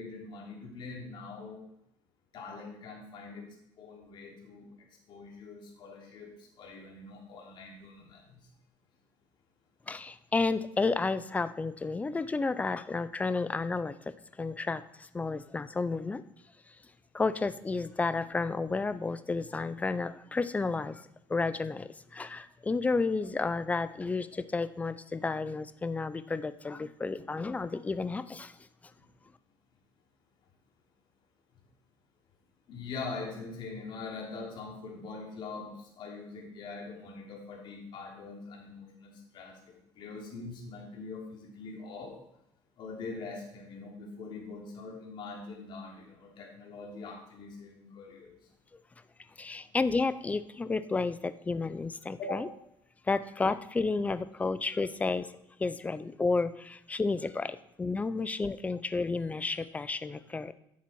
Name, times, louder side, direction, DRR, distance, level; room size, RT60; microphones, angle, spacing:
voice 1, 0.0-1.6 2.3-4.7 5.1-8.4 32.7-39.6 39.9-42.2 42.8-48.3 52.2-52.4, left 3 dB, 55° left, -1 dB, 3.3 m, -43 dB
voice 2, 9.9-13.9 14.4-16.2 17.1-21.0 21.3-28.5 48.7-48.8 49.4-52.5 53.1-55.3 55.6-60.5, left 3 dB, 15° left, 13 dB, 0.5 m, -31 dB
11.0 x 7.3 x 4.6 m, 0.79 s
cardioid pair, 125°, 10 cm